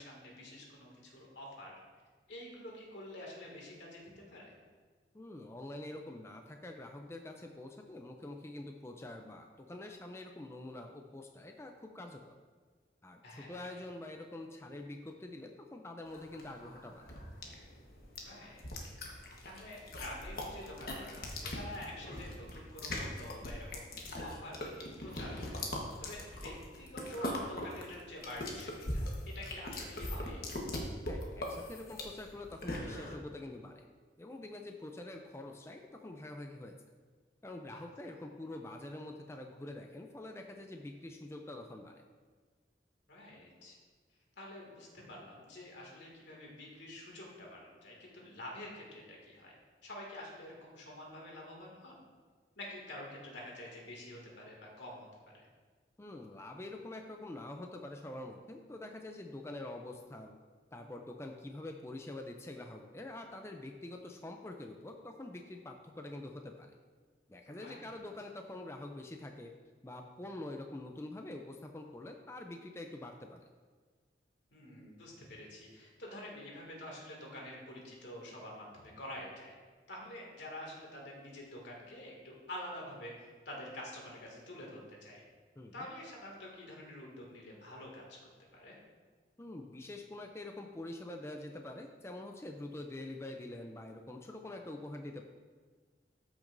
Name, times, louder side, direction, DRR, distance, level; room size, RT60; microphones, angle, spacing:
voice 1, 0.0-1.8 2.3-4.5 13.2-13.7 18.2-18.9 19.4-23.8 24.2-25.7 26.0-30.4 37.7-37.8 43.1-43.8 44.4-49.6 49.8-52.0 52.6-55.1 55.3-55.5 67.5-67.9 74.5-79.5 79.9-85.2 85.7-88.2 88.5-88.7, left 1 dB, 80° left, -2 dB, 2.2 m, -47 dB
voice 2, 5.1-12.4 13.0-17.2 31.1-33.9 34.2-36.7 37.4-42.1 56.0-60.3 60.7-66.8 67.3-69.5 69.8-73.5 85.6-85.9 89.4-95.2, left 2 dB, 15° left, 3 dB, 0.4 m, -46 dB
sound 1, 16.1-33.2, left 1 dB, 55° left, 1.2 m, -41 dB
13.5 x 6.1 x 2.6 m, 1.5 s
head